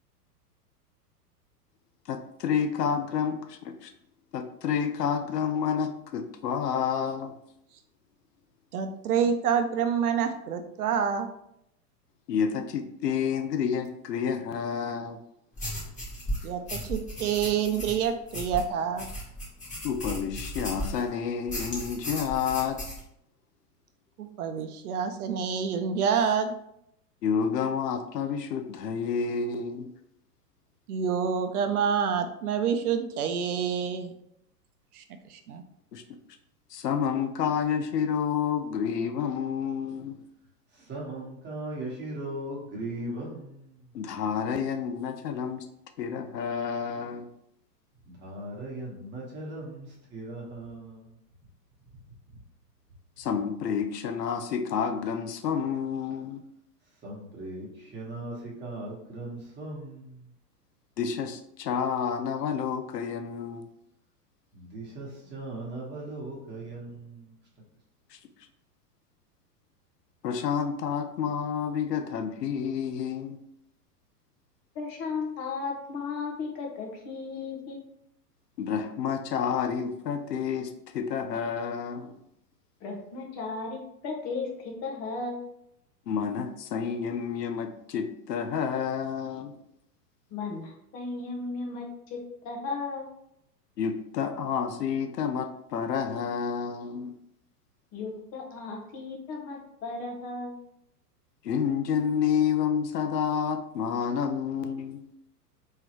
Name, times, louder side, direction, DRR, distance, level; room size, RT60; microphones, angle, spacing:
voice 1, 2.1-3.9 4.3-7.3 12.3-15.2 19.8-22.8 27.2-29.9 35.9-36.0 36.7-40.2 43.9-45.6 46.0-47.3 53.2-56.4 61.0-63.6 70.2-73.4 78.6-82.1 86.1-89.5 93.8-97.1 101.4-104.7, left 7 dB, 80° left, 8 dB, 0.6 m, -29 dB
voice 2, 8.7-11.3 16.4-19.1 24.2-26.5 30.9-34.1 34.9-35.0 35.3-35.6, right 7 dB, 65° right, 6 dB, 0.6 m, -27 dB
sound 1, 15.6-21.1 21.5-23.0, equal, 15° left, 1.4 m, -36 dB
voice 3, 40.7-43.9 48.0-51.1 57.0-60.3 64.5-67.3, right 1 dB, 20° right, -3 dB, 1.3 m, -38 dB
voice 4, 74.7-77.8 82.8-85.5 90.3-92.2 92.4-93.1 97.9-100.6, left 4 dB, 30° left, 1 dB, 0.9 m, -35 dB
3.7 x 3.2 x 3.0 m, 0.76 s
hypercardioid pair, 105°, 49 cm